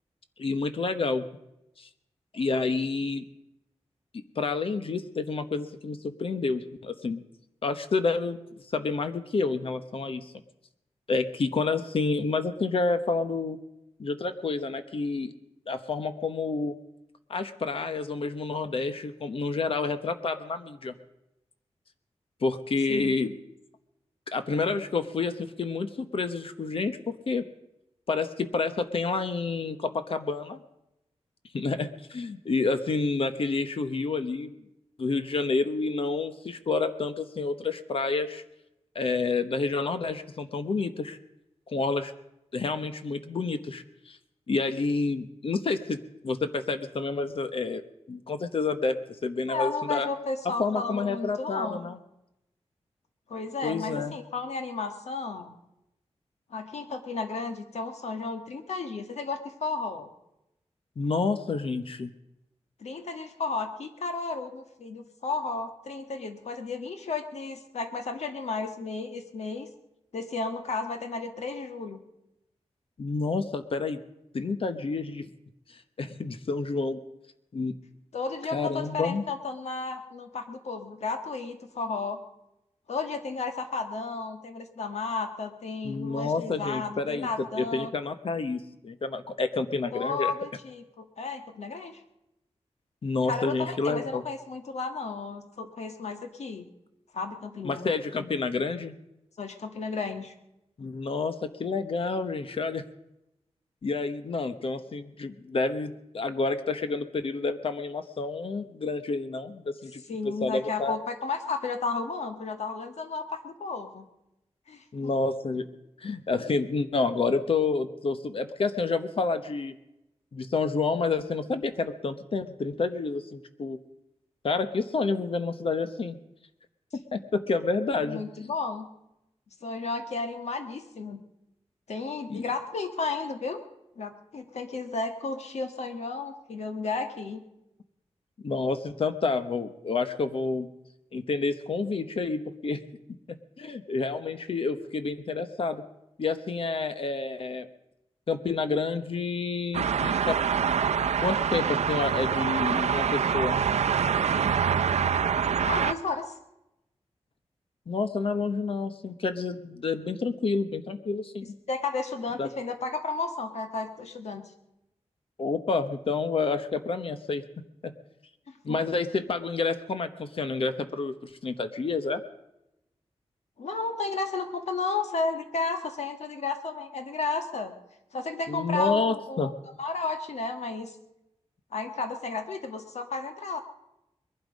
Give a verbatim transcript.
E muito legal. E aí, para além disso, teve uma coisa assim que me surpreendeu. Assim, acho que você deve saber mais do que eu em relação a isso. É que quando assim, mas assim já é falando de outra coisa, né? Que a forma como as praias, ou mesmo o Nordeste, como- no geral, é retratado na mídia. Sim. Porque a primeira vez que eu fui, assim, eu fiquei muito surpreso. Tipo, gente, porque parece que praia só tem lá em Copacabana, né? E assim, naquele eixo rio ali do Rio de Janeiro, e não se explora tanto assim outras praias é, da região Nordeste que são tão bonitas, com orlas realmente muito bonitas. E ali, não sei se você percebe isso também, mas é, com certeza deve perceber, né? É, eu Mas não assim, vejo o da, a pessoal forma como é falando muito, retratada, não. né? Pois é, Pois mas é. assim, falando em animação, aqui em Campina Grande tem um São João de trinta dias. Você gosta de forró? Nossa, gente. Trinta dias de forró. Aqui em Caruaru, meu filho, forró, trinta dias. Depois, dia vinte e oito de... vai começar vinte e oito de maio esse mês, esse mês, desse ano, no caso, vai terminar dia três de julho. Nossa, peraí. Trinta dias de, de São João. Hum, Todo dia um cantor Caramba. diferente cantando na, no Parque do Povo. Gratuito, forró. Todo dia tem Gare Safadão, tem Maurício da Mata, tem Luan Nossa, gente, Estilizado, tem peraí, que eu eu tenho Natan, que anotar isso. Tenho que ano- É Campina Grande? todo É? tipo. É, em Campina Grande. Nossa, Caruaru gente, também que tem, mas eu não legal. conheço muito lá, não. Eu só conheço mais aqui, sabe? Mas você Campinas. é de Campina Grande? Sou de Campina Grande. Nossa, que legal, gente. Olha. E aí, não, então assim, de- deve. Agora que tá chegando o período, deve estar uma animação grande aí, não? Assim, tipo, o Sim, pessoal deve daqui a pouco estar. vai começar, porque eu já tava arrumando, eu já tava organizando o Parque do Povo. Nossa, assim, não, agora eu tô, tô su- É porque assim, eu já ouvi falar de, de São João, mas assim, eu não sabia que era tanto tempo, trinta dias, assim, tipo, cara, que sonho viver numa cidade assim. Que é verdade. Muito bom. São João aqui é animadíssimo. Tem de E, gratuito ainda, viu? Gratuito. Quem quiser curtir o São João, fica o lugar aqui. nossa, então tá, vou, eu acho que eu vou entender esse convite aí, porque realmente eu fiquei bem interessado. E assim, é, é Campina Grande fica quanto tempo assim é de, de uma pessoa? Duas horas. Nossa, não é longe não, assim, quer dizer, é bem tranquilo, bem tranquilo, E se sim. der cadê estudante, Dá- ainda paga a promoção para estar estudante. Opa, então eu acho que é pra mim essa aí. Mas aí você paga o ingresso, como é que funciona? O ingresso é para os trinta dias, é? Não, não tem graça, não compra, não. Você é de graça, você entra de graça também. É de graça. Só você que tem que comprar o, Nossa! o camarote, né? Mas a entrada assim, é gratuita, você só faz a entrada.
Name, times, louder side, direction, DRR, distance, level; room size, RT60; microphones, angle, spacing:
voice 1, 0.4-1.3 1.8-1.9 2.3-3.2 4.1-7.2 7.6-8.4 8.7-10.3 11.1-13.6 14.0-15.3 15.7-16.7 17.3-20.9 22.4-23.3 24.3-27.5 28.1-30.6 31.5-34.5 35.0-38.4 38.9-41.2 41.7-42.1 42.5-44.2 44.5-46.0 46.2-47.8 48.1-50.1 50.4-52.0 53.6-54.2 61.0-62.1 73.0-74.0 74.3-75.3 76.0-77.0 77.5-77.8 78.5-79.2 85.8-90.3 93.0-94.2 97.6-98.9 100.8-102.8 103.8-110.9 114.9-115.6 116.0-119.7 120.3-123.8 124.4-126.2 127.1-128.2 132.3-132.5 138.4-140.7 141.1-142.8 143.6-145.8 146.2-147.7 148.3-150.4 151.2-153.6 157.9-161.6 162.4-162.5 165.4-167.4 167.8-167.9 168.6-172.2 178.5-179.5, left 4 dB, 55° left, 10 dB, 1.0 m, -29 dB
voice 2, 22.9-23.2 49.5-51.8 53.3-55.6 56.5-60.1 62.8-69.7 70.1-72.0 78.1-82.2 82.9-87.9 89.9-92.0 93.3-96.7 97.1-97.9 99.4-100.3 110.1-114.1 114.7-115.1 127.9-128.9 129.6-131.2 131.9-133.6 134.0-137.4 155.6-156.3 161.7-164.5 168.5-168.8 173.6-177.7 178.1-179.5 179.8-181.0 181.7-183.6, left 4 dB, 85° left, 6 dB, 1.5 m, -33 dB
sound 1, 149.7-155.9, right 7 dB, 80° right, 0.5 m, -25 dB
21.5 x 12.0 x 5.2 m, 0.87 s
wide cardioid pair, 160°, 11 cm